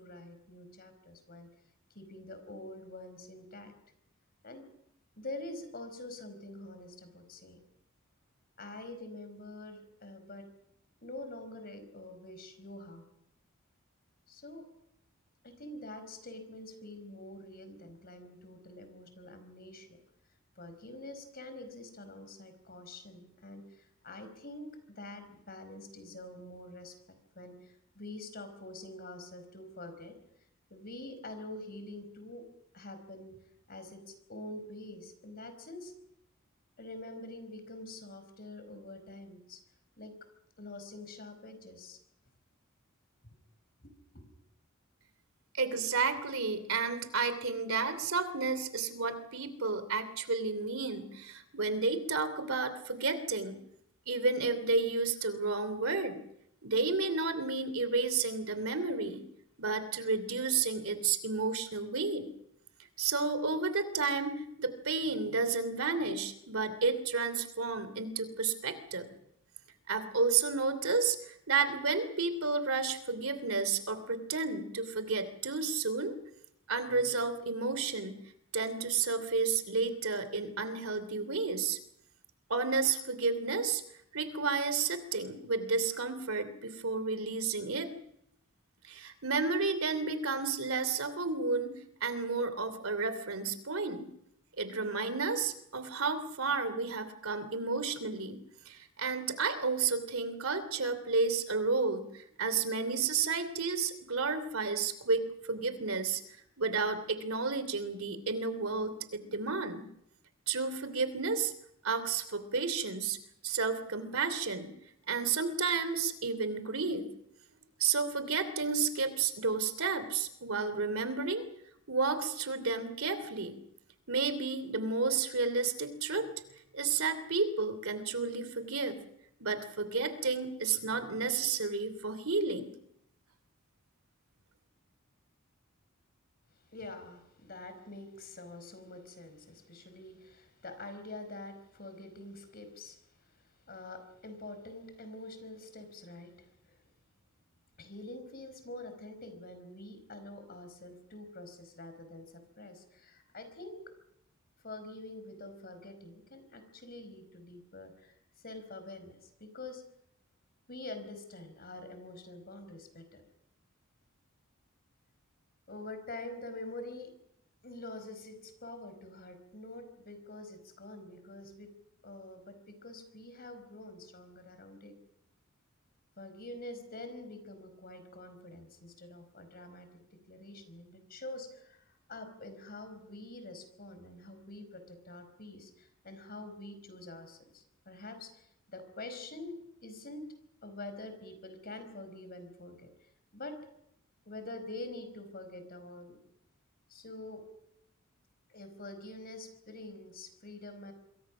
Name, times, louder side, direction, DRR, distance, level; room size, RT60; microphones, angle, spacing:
voice 1, 0.0-1.5 1.9-3.7 4.4-4.6 5.2-7.6 8.6-10.5 11.0-13.0 14.3-14.7 15.4-19.9 20.6-26.9 27.3-30.2 30.7-32.4 32.7-33.4 33.7-35.9 36.8-39.6 40.0-40.2 40.6-42.0 43.8-44.2 136.7-143.0 143.2-146.8 147.8-153.8 154.6-159.8 160.7-163.2 165.7-167.1 167.6-171.7 172.0-174.9 176.2-179.9 180.3-190.2 190.6-193.6 194.2-196.2 196.9-197.4 198.5-200.9, left 2 dB, 45° left, 9 dB, 5.0 m, -46 dB
voice 2, 45.5-53.6 54.1-56.2 56.6-59.2 59.6-62.3 63.0-69.1 69.9-76.2 76.7-78.2 78.5-81.8 82.5-83.8 84.1-87.9 88.8-94.1 94.6-98.4 98.6-109.9 110.5-111.5 111.8-113.2 113.4-114.7 115.1-117.1 117.8-121.5 121.9-123.6 124.1-126.3 126.7-129.0 129.4-132.7, right 4 dB, 90° right, 12 dB, 3.0 m, -31 dB
27.0 x 22.5 x 6.2 m, 0.76 s
head